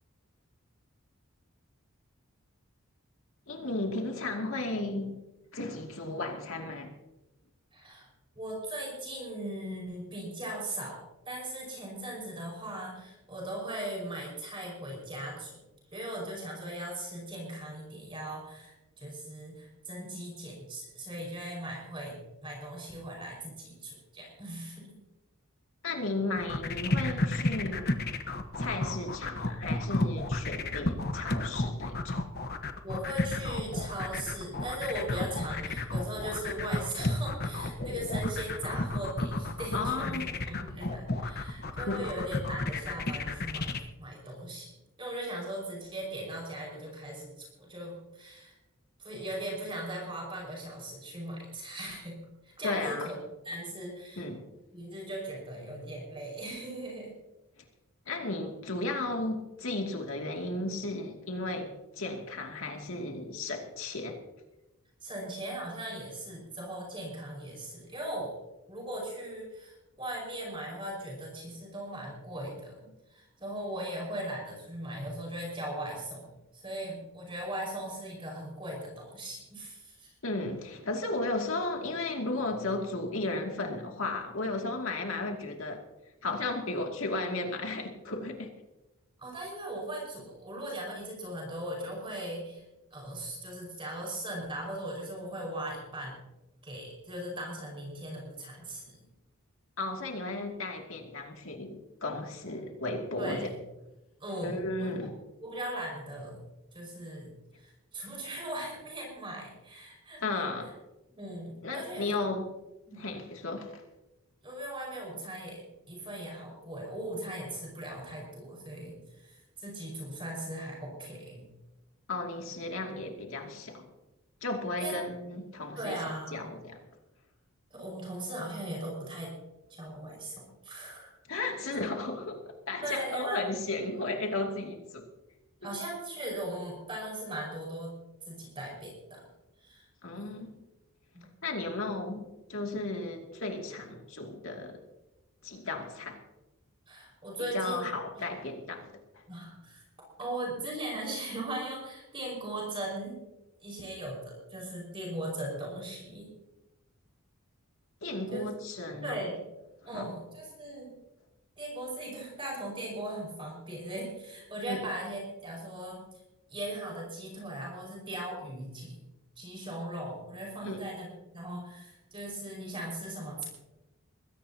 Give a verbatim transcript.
诶，你平常会自己煮晚餐吗？我最近比较少，但是前阵子的话，我都会买菜回家煮，因为我就想说要吃健康一点，要就是增肌减脂，所以就会买回买东西回来自己煮这样。那你买你会去菜市场吗？还是全联超市那一种？我会去超市，但是我比较常有时候就是外送，那个生鲜杂货得得去哦，买，就会有点懒得下班去买买东西，因为我就想说直接点到家里我就开始煮，我就不有点不想再花半个小时去买菜，对啊，假日可以，但是嗯，平日就觉得有点累。那你主要自己煮的原因是因为健康还是省钱？省钱好像也是，之后健康也是，因为我如果去外面买的话，觉得其实都蛮贵的，之后我也会懒得出去买，有时候就会叫外送，所以我觉得外送是一个很贵的东西。嗯，可是我有时候因为如果只有煮一人份的话，我有时候买一买会觉得好像比我去外面买还贵。哦，但因为我会煮，我如果假如一次煮很多，我就会呃，就是假如说剩的啊或者我就是会挖一半给，就是当成明天的午餐吃。哦，所以你会带便当去公司微波这样？对，嗯，我嗯我比较懒得，就是出去外面买，嗯，嗯，而那你且有，嘿，你说，因为外面午餐也一份也好贵，我午餐也吃不了太多，所以自己煮算是还 OK。哦，你食量也比较小，就不会诶，跟同事对一起叫啊，这样。我们同事好像也都不太叫外送。是哦，大家对，因为都很贤惠，都自己煮。好像确实我们办公室蛮多都自己带便当。嗯，嗯，那你有没有就是最常煮的几道菜，我比较最近好带便当的？哦，我之前很喜欢用电锅蒸一些有的，就是电锅蒸东西，就是电锅蒸哦，对，嗯，好，就是电锅是一个大同电锅很方便，所以我就会把一嗯些假如说腌好的鸡腿啊，或者是鲷鱼、鸡鸡胸肉，我就会放在那，嗯然后就是你想吃什么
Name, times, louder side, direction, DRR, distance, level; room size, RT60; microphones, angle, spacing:
voice 1, 3.5-5.2 5.5-6.9 25.8-28.0 28.5-32.2 39.7-40.2 41.6-42.1 52.6-53.1 54.2-54.5 58.1-64.2 80.2-85.8 86.2-88.5 99.8-103.5 104.4-105.1 110.2-110.7 111.6-112.5 112.9-113.8 122.1-123.9 124.4-126.0 126.3-126.8 131.3-135.1 135.6-135.7 140.0-140.5 141.4-144.8 145.4-146.2 147.4-149.2 158.0-159.2 159.9-160.1 164.7-164.8 170.6-170.8, left 2 dB, 65° left, 2 dB, 2.5 m, -34 dB
voice 2, 7.7-8.1 8.4-15.6 15.9-24.9 32.8-44.7 45.0-48.6 49.0-52.2 52.4-53.1 53.4-54.2 54.7-57.1 65.0-68.3 68.7-76.2 76.5-80.1 89.2-92.6 92.9-96.2 96.6-99.0 103.2-103.6 104.2-104.9 105.4-106.4 106.7-110.2 111.1-112.1 112.9-113.0 114.4-121.5 124.8-125.0 125.8-126.5 127.7-129.3 129.7-131.1 131.7-131.8 132.8-133.4 135.6-137.9 138.3-139.2 139.6-139.9 140.4-140.5 141.1-141.3 146.9-148.2 149.3-149.8 150.2-153.2 153.6-156.3 158.3-158.5 159.0-159.4 159.9-161.0 161.6-166.0 166.5-169.0 169.4-171.1 171.3-173.5, right 1 dB, 25° right, -1 dB, 5.3 m, -39 dB
sound 1, 26.4-43.8, left 2 dB, 45° left, 1.1 m, -32 dB
21.5 x 16.5 x 2.9 m, 0.98 s
head